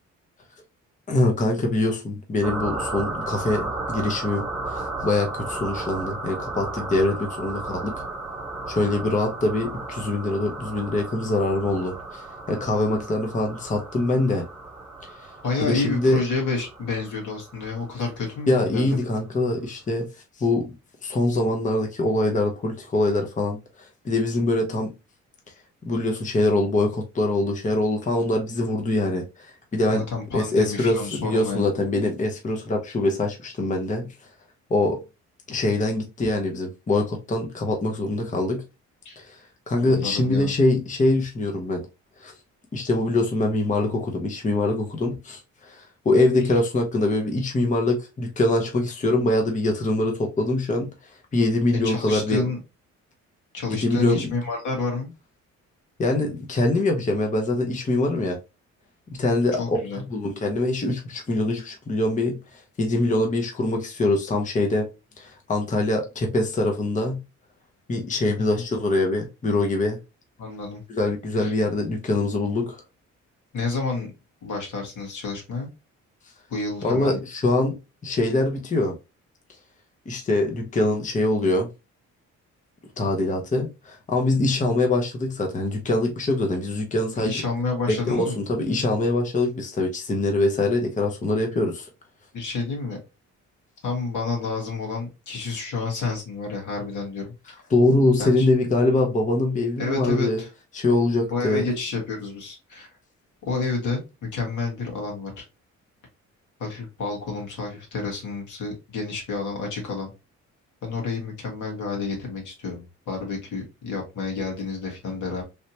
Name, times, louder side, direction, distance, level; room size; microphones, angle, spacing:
voice 1, 1.1-7.9 8.7-14.4 15.6-16.2 18.5-20.1 20.4-20.7 21.0-24.9 25.9-30.0 30.3-34.1 34.7-35.0 35.5-38.6 39.2-39.4 39.7-41.8 42.2-42.3 42.7-50.9 51.3-52.4 53.7-54.3 56.0-58.4 59.1-62.4 62.8-64.9 65.2-67.2 67.9-70.0 70.9-72.8 76.8-77.8 78.0-79.0 80.1-81.7 83.0-87.4 87.9-91.9 97.7-100.4 100.7-101.7, left 2 dB, 25° left, 0.8 m, -23 dB
sound 1, 2.4-18.7, right 2 dB, 10° right, 1.4 m, -34 dB
voice 2, 15.4-19.0 29.9-31.7 39.0-39.2 39.8-40.5 46.4-46.6 51.8-52.6 53.5-55.1 59.6-60.0 68.4-68.6 70.4-70.8 71.4-71.5 73.5-74.1 74.4-75.7 76.5-77.2 87.1-88.4 92.3-93.0 93.8-97.2 98.2-98.5 99.8-100.5 101.3-102.9 103.4-104.0 104.3-105.4 106.6-110.1 110.8-115.4, left 4 dB, 75° left, 1.7 m, -29 dB
3.3 x 2.8 x 2.8 m
cardioid pair, 90°, 30 cm